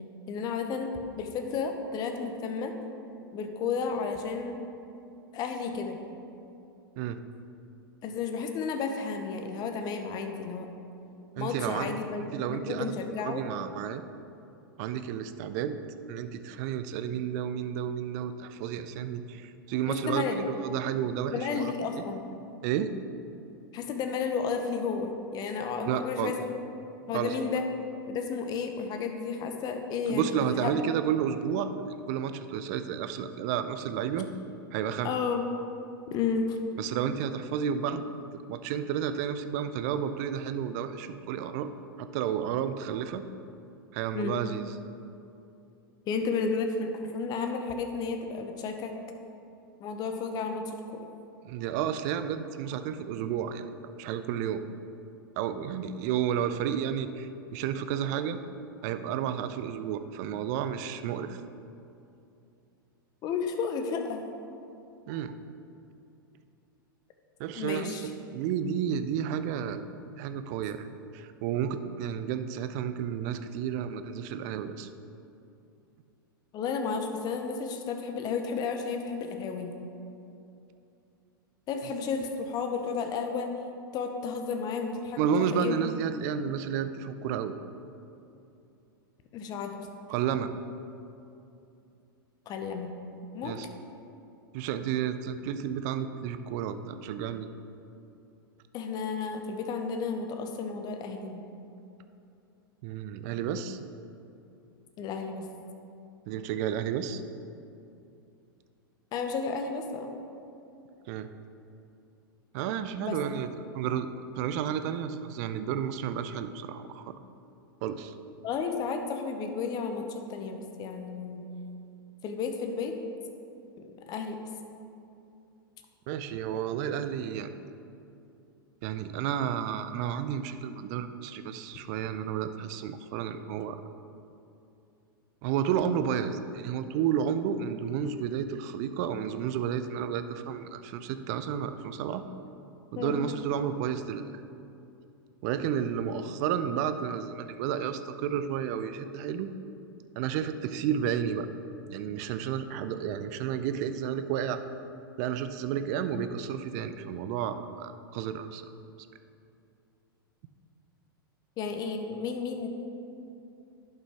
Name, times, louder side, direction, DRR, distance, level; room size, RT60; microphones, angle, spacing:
voice 1, 0.3-0.9 1.2-2.7 3.3-4.6 5.3-6.0 8.0-10.7 11.4-13.4 19.9-20.5 21.3-22.3 23.7-26.4 27.1-27.7 28.1-30.7 35.0-35.5 36.1-36.6 44.1-44.4 46.1-48.9 49.8-51.0 63.2-64.2 67.6-68.1 76.5-79.7 81.7-83.5 83.9-85.9 89.3-89.8 92.5-92.9 93.2-93.6 98.7-101.4 105.0-105.5 109.1-110.2 113.0-113.2 118.4-121.4 122.2-122.9 123.8-124.4 143.0-143.2 161.6-162.7, left 5 dB, 35° left, 5 dB, 0.9 m, -32 dB
voice 2, 11.4-12.0 12.3-12.9 13.2-14.0 14.8-15.8 16.1-21.7 22.6-22.9 25.9-26.3 27.1-27.4 30.1-31.7 32.1-34.3 34.7-35.1 36.8-38.0 38.3-41.7 42.0-43.2 43.9-44.6 51.4-53.6 54.0-54.6 55.4-58.4 58.8-61.4 65.1-65.3 67.4-67.9 68.3-69.8 70.2-70.9 71.1-74.9 85.2-87.5 90.1-90.5 93.4-93.7 94.5-97.5 102.8-103.8 106.3-107.2 111.1-111.3 112.5-113.5 113.7-114.1 114.3-117.1 117.8-118.1 126.1-127.5 128.8-133.8 135.4-142.2 142.9-144.4 145.4-149.5 150.2-151.5 151.9-154.6 155.2-158.6, right 8 dB, 45° right, 10 dB, 0.5 m, -31 dB
11.0 x 5.7 x 3.5 m, 2.7 s
figure-of-eight pair, 100°, 12 cm